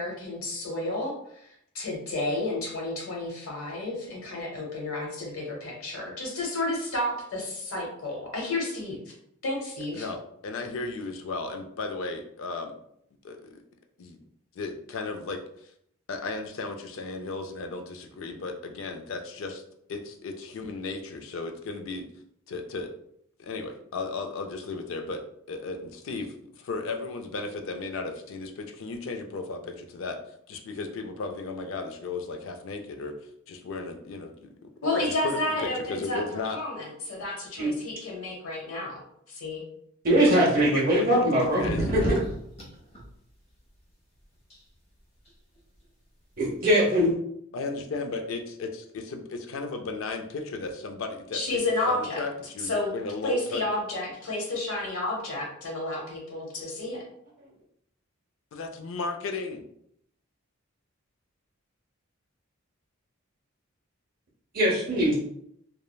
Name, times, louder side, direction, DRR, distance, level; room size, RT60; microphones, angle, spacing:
voice 1, 0.0-1.5 1.7-9.0 9.4-10.1 34.8-36.2 36.5-39.0 39.3-39.6 51.3-52.2 52.6-52.9 53.2-57.0, left 2 dB, 85° left, -1 dB, 0.9 m, -31 dB
voice 2, 9.9-12.7 13.2-13.6 14.0-14.2 14.6-15.7 16.1-19.6 19.9-22.1 22.5-22.9 23.4-25.2 25.5-30.2 30.5-33.1 33.5-34.5 35.0-36.6 40.3-41.9 47.5-51.6 51.9-53.6 58.5-59.6, left 3 dB, 65° left, 5 dB, 0.4 m, -35 dB
voice 3, 40.0-42.2 46.4-47.1 64.5-65.1, right 1 dB, 40° right, -5 dB, 0.7 m, -22 dB
sound 1, 41.3-43.1 44.5-44.6, right 1 dB, 30° left, 0.7 m, -30 dB
3.1 x 2.1 x 2.3 m, 0.71 s
head